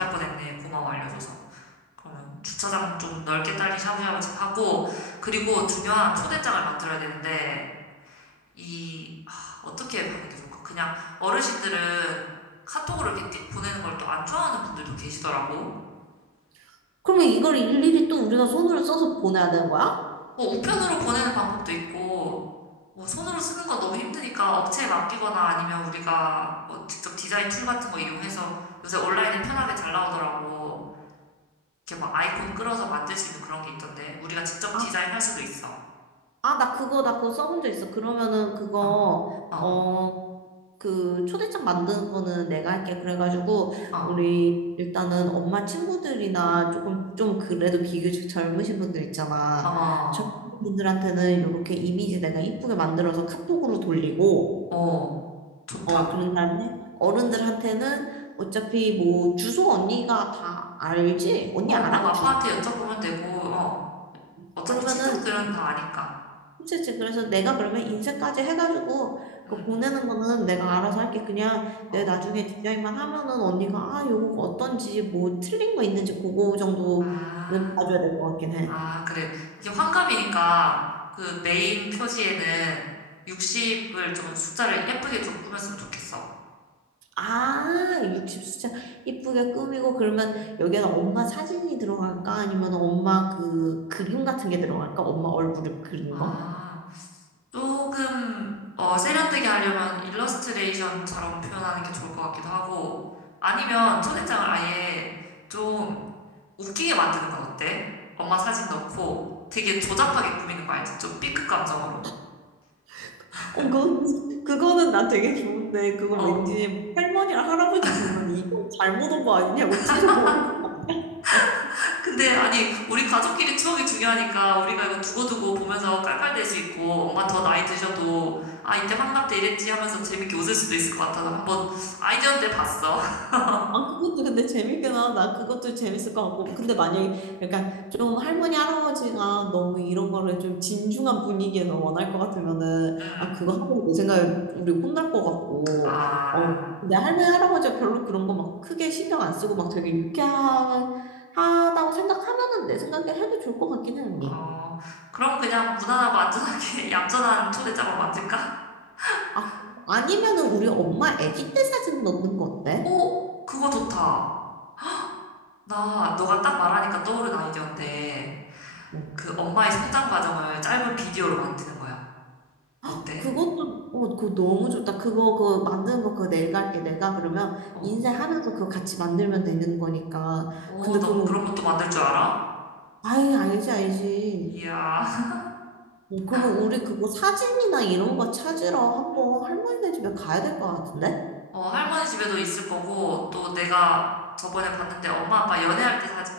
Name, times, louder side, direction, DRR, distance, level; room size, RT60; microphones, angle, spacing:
voice 1, 0.0-1.7 2.0-7.7 8.1-8.2 8.6-12.2 12.7-13.2 13.5-15.7 20.4-22.4 23.0-30.8 31.9-35.7 38.8-38.9 39.5-39.6 43.9-44.1 49.6-50.2 54.7-55.1 55.7-56.1 61.7-63.8 64.7-66.1 69.5-69.6 71.9-72.1 77.0-77.8 78.7-80.8 81.2-82.9 83.3-86.2 96.1-97.1 97.5-98.5 98.8-102.9 103.4-105.1 105.5-106.0 106.6-107.8 108.2-109.2 109.5-112.0 113.3-113.7 116.1-116.4 117.8-118.1 119.7-120.3 121.2-133.7 143.0-143.4 145.8-146.8 154.2-158.5 159.0-159.6 162.8-163.1 163.5-164.3 164.8-165.1 165.7-168.9 169.2-172.0 173.1-173.3 177.7-177.9 180.7-182.3 184.6-185.5 186.3-186.5 191.5-194.0 194.4-196.3, left 2 dB, 80° left, 2 dB, 0.7 m, -26 dB
voice 2, 17.0-20.0 34.7-34.9 36.4-39.2 39.6-40.1 40.8-44.5 44.8-49.7 50.1-50.2 50.6-54.6 55.9-62.1 64.4-65.5 66.6-78.8 87.2-96.4 112.9-121.0 121.3-121.4 122.3-122.4 133.7-146.0 146.3-151.0 151.3-154.4 159.4-162.9 168.9-169.2 172.8-181.3 183.0-184.6 186.1-191.2, right 4 dB, 75° right, 7 dB, 0.4 m, -24 dB
3.7 x 2.8 x 4.5 m, 1.3 s
head